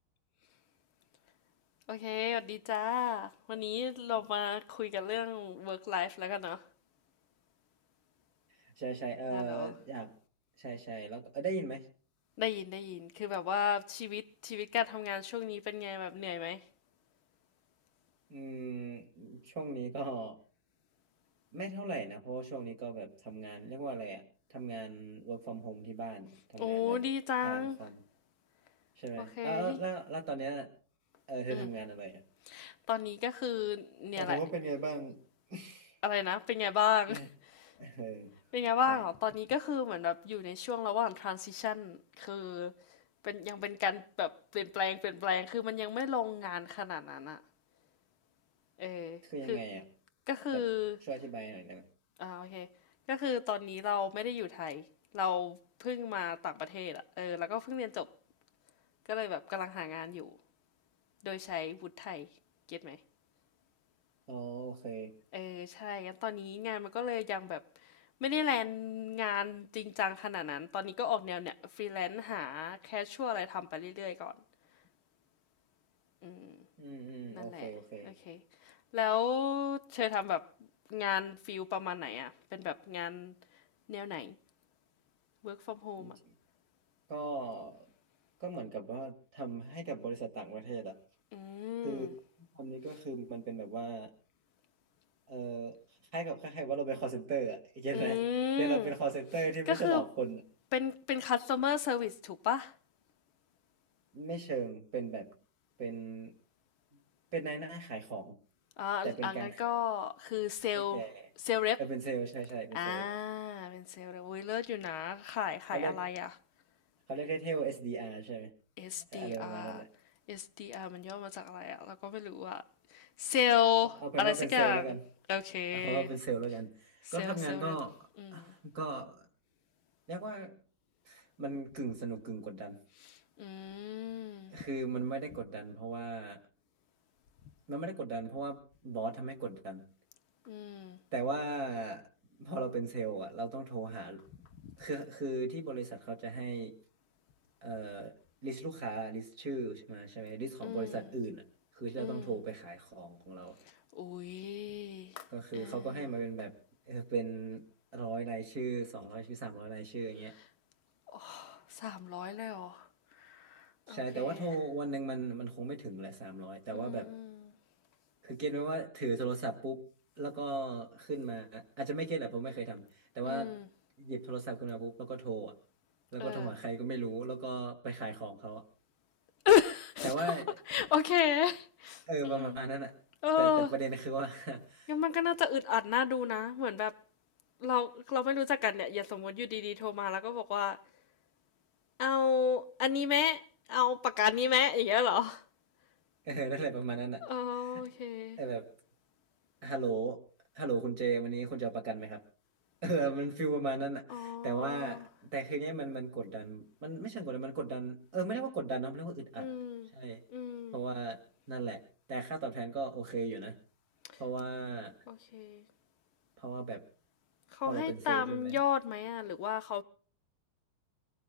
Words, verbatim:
โอเคสวัสดีจ้าวันนี้เรามาคุยกันเรื่อง work life แล้วกันเนาะใช่ใช่เออฮัลโหลอยากใช่ใช่แล้วก็เออได้ยินไหมได้ยินได้ยินคือแบบว่าชีวิตชีวิตการทำงานช่วงนี้เป็นไงแบบเหนื่อยไหมอืมช่วงนี้ก็ไม่เท่าไหร่นะเพราะว่าช่วงนี้ก็แบบทำงานเรียกว่าอะไรอะทำงาน work from home ที่บ้านโอ้ทำงานแบบดีจังบ้านคอมใช่ไหมโอเคเออแล้วแล้วตอนเนี้ยเออเธอทำงานอะไรอะตอนนี้ก็คือเนี่ยแหละหมายถึงว่าเป็นไงบ้างอะไรนะเป็นไงบ้าง เออเป็นไงบ้างใช่เหรอตอนนี้ก็คือเหมือนแบบอยู่ในช่วงระหว่าง transition คือเป็นยังเป็นการแบบเปลี่ยนแปลงเปลี่ยนแปลงคือมันยังไม่ลงงานขนาดนั้นอะเออคือยัคือ งไงอะก็คือแบบช่วยอธิบายหน่อยได้ไหมอ่าโอเคก็คือตอนนี้เราไม่ได้อยู่ไทยเราเพิ่งมาต่างประเทศอ่ะเออแล้วก็เพิ่งเรียนจบก็เลยแบบกำลังหางานอยู่โดยใช้วุฒิไทยเก็ตไหมอ๋อโอเคเออใช่งั้นตอนนี้งานมันก็เลยยังแบบไม่ได้แลนงานจริงจังขนาดนั้นตอนนี้ก็ออกแนวเนี่ยฟรีแลนซ์หาแคชชัวอะไรทำไปเรื่อยๆก่อนอืมอืมอืมโอนั่นแหละเคโอเค โอเคแล้วเธอทำแบบงานฟิลประมาณไหนอ่ะเป็นแบบงานแนวไหน work from home อ่ะก็ก็เหมือนกับว่าทำให้กับบริษัทต่างประเทศอ่ะอืคือมตอนนี้ก็คือมันเป็นแบบว่าเออคล้ายกับคล้ายๆว่าเราเป็น call center อ่ะเข้าอืใจไหมแต่เรามเป็น call center ที่ไม่ใช่ก็คือหลอกคนอะเป็นเป็น customer service ถูกปะไม่เชิงเป็นแบบเป็นเป็นนายหน้าขายของอ่าแต่เป็นการอ่างั้นก็คือเซลล์ให้แกเซลล์เรปเออเป็นเซลล์ใช่ใช่เป็นอ่าเซลล์เป็นเซลล์เรปโอ้ยเลิศอยู่นะขายขายเขาเรียกอะไรอ่ะ เขาเรียกเท่ๆ เอส ดี อาร์ ใช่ไหมแต่อะไรประมาณนั้น เอส ดี อาร์ แหละ เอส ดี อาร์ มันย่อมาจากอะไรอ่ะเราก็ไม่รู้อ่ะเซลล์เอาเป็นอะไรว่าเป็นสักอย่างเซลล์แล้วกันโอเคเอาว่าเป็นเซลล์แล้วกันก็เซลล์ทำงานก็เซลล์เรปอืมก็เรียกว่ามันกึ่งสนุกกึ่งกดดัน อืมคือมันไม่ได้กดดันเพราะว่ามันไม่ได้กดดันเพราะว่าบอสทำให้กดดันอืมแต่ว่าพอเราเป็นเซลล์อ่ะเราต้องโทรหาคือคือที่บริษัทเขาจะให้เอ่อลิสต์ลูกค้าลิสต์ชื่อมาใช่ไหมลิสต์ของบริษัทอื่นอ่ะคือจะต้องโทรไปขายของของเราอุ้ยก็คือเขาก็ให้มาเป็นแบบเออเป็นร้อยรายชื่อสองร้อยชื่อสามร้อยรายชื่ออย่างเงี้ย สามร้อยเลยเหรอโอใช่เคแต่ว่าโทรวันหนึ่งมันมันคงไม่ถึงแหละสามร้อยแต่ว่าแบบคือเก็ตไว้ว่าถือโทรศัพท์ปุ๊บแล้วก็ขึ้นมาอาจจะไม่เก็ตแหละผมไม่เคยทำแต่ว่าหยิบโทรศัพท์ขึ้นมาปุ๊บแล้วก็โทรอะแล้วเออก็โทรหาใครก็ไม่รู้แล้วก็ไปขายของเขาอะแต่ว่าโอเคเออประมาณนั้นอะเอแต่แต่อประเด็นคือว่า งั้นมันก็น่าจะอึดอัดน่าดูนะเหมือนแบบเราเราไม่รู้จักกันเนี่ยอย่าสมมติอยู่ดีๆโทรมาแล้วก็บอกว่าเอาอันนี้ไหมเอาปากกานี้ไหมอย่างเงี้ยเหรอเออนั่นแหละประมาณนั้นอะอ๋อโอเคแต่แบบฮัลโหลฮัลโหลคุณเจวันนี้คุณจะเอาประกันไหมครับเออมันฟิลประมาณนั้นอะอ๋อแต่ว่าแต่คือเนี้ยมันมันกดดันมันไม่ใช่กดดันมันกดดันเออไม่ได้ว่ากดดันนะมันเรียกว่าอึดอัดอืมใช่อืมเพราะว่านั่นแหละแต่ค่าตอบแทนก็โอเคอยู่นะเพราะว่าโอเคเพราะว่าแบบพเขาให้อเราเป็นเซลตามล์ใช่ไหมยอดไหมอ่ะหรือว่าเขา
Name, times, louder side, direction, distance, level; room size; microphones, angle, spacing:
voice 1, 1.9-6.6 9.3-9.7 12.4-16.6 26.6-27.8 29.2-29.8 31.5-31.7 32.5-34.4 36.0-37.2 37.6-37.7 38.5-42.8 43.2-47.4 48.8-49.2 49.5-49.6 50.3-51.0 52.2-52.7 53.1-54.9 55.1-58.1 59.1-60.3 61.2-62.3 62.7-63.0 65.3-67.6 68.2-74.4 76.2-76.6 77.3-77.7 78.0-80.5 80.9-83.3 83.9-84.4 85.4-86.2 91.3-92.1 97.9-98.9 99.7-100.0 100.7-102.7 108.8-111.0 111.5-111.8 112.7-116.3 118.8-119.8 120.3-122.6 122.9-124.9 125.3-126.1 127.2-127.8 128.2-128.5 133.4-134.5 140.5-141.0 150.6-151.1 152.0-152.3 154.0-155.3 155.6-156.0 161.1-162.9 163.2-164.4 166.7-167.5 173.2-173.7 176.2-176.5 179.5-180.4 180.7-182.6 183.2-183.7 184.9-186.9 187.6-190.8 192.0-195.4 197.2-198.4 204.1-205.0 209.4-209.9 210.3-210.8 214.1-214.2 215.1-215.7 217.5-219.8, left 9 dB, 80° left, 1.8 m, -33 dB
voice 2, 8.8-10.1 10.6-11.8 18.3-20.4 21.5-24.2 24.5-27.0 27.4-28.0 29.0-30.7 31.3-32.2 34.1-35.2 35.5-35.9 37.1-37.3 37.8-38.3 38.9-39.0 49.3-49.8 50.5-50.6 51.1-51.9 64.3-65.1 76.8-78.1 86.0-86.1 87.1-87.8 88.4-91.0 91.8-92.1 92.4-94.1 95.3-95.8 96.1-98.2 98.6-100.4 104.1-105.3 105.8-106.4 107.3-108.4 109.0-109.6 110.7-111.3 111.8-113.1 115.7-116.0 117.1-118.5 119.1-119.9 123.8-125.0 125.7-126.7 127.1-127.9 128.3-129.2 130.1-130.6 131.1-132.8 134.5-136.4 137.7-139.9 141.1-142.0 142.4-144.2 144.8-146.8 147.6-148.1 148.4-151.4 151.7-153.6 155.3-156.5 156.9-157.6 157.9-160.3 163.9-167.1 168.2-169.8 170.2-172.8 173.1-173.5 174.0-175.5 176.1-178.6 180.0-180.5 182.1-182.9 183.4-184.9 196.2-197.2 197.7-197.8 198.4-198.7 199.6-200.2 200.5-202.2 202.8-209.5 209.9-210.2 210.7-211.2 211.5-211.8 212.1-213.6 214.2-214.9 216.4-216.8 217.7-218.5, right 4 dB, 45° right, 3.2 m, -37 dB
28.5 x 18.0 x 2.3 m
omnidirectional pair, 2.3 m